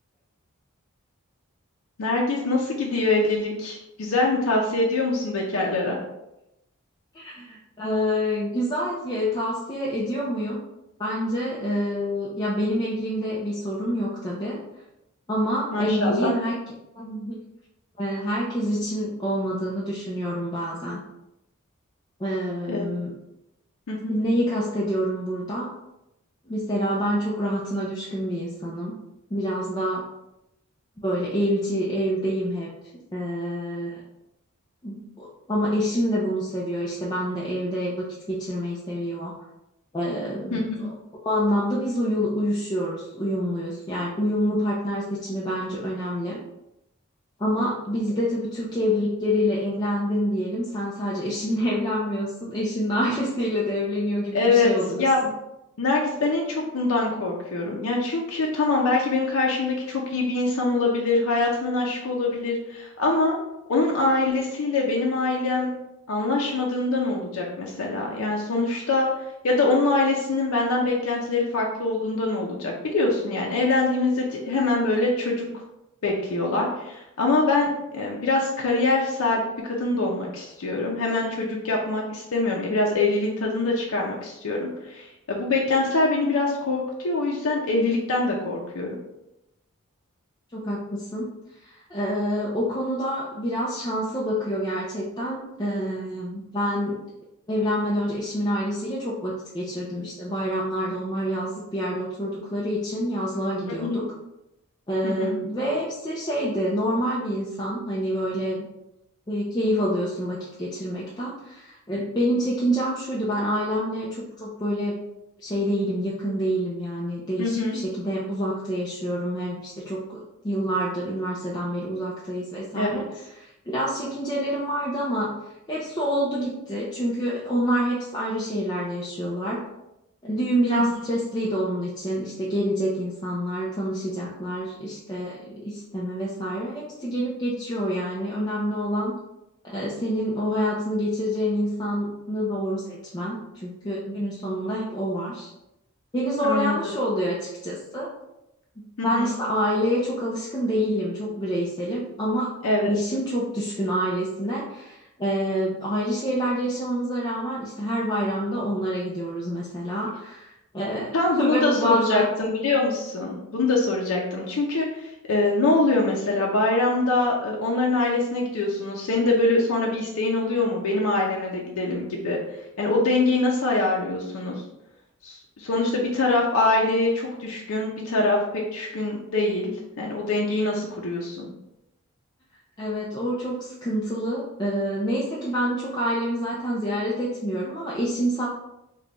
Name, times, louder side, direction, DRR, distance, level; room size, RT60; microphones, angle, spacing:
voice 1, 2.0-6.0 15.7-16.3 22.7-22.8 23.9-24.2 40.5-40.9 54.3-54.7 54.9-55.2 55.8-63.4 63.7-65.7 66.1-69.1 69.4-75.4 76.0-88.9 103.7-104.0 105.0-105.4 117.4-117.8 122.7-123.0 130.7-130.8 146.4-146.8 149.0-149.3 152.6-152.9 161.1-172.4 172.8-174.6 175.2-181.5, left 2 dB, 85° left, -2 dB, 0.5 m, -24 dB
voice 2, 7.1-10.6 11.0-14.6 15.3-16.6 16.9-17.4 18.0-21.0 22.2-23.1 24.1-25.7 26.5-28.9 29.3-30.0 31.0-32.7 33.1-33.9 34.8-39.4 39.9-40.9 41.2-46.4 47.4-55.1 90.5-91.3 91.6-97.0 97.5-104.1 104.9-108.6 109.3-115.0 115.4-123.1 123.3-125.3 125.7-129.7 130.2-139.1 139.6-145.5 146.1-148.1 149.0-152.5 152.9-162.3 182.8-188.5, equal, 20° left, -6 dB, 0.5 m, -27 dB
3.2 x 2.2 x 3.8 m, 0.89 s
head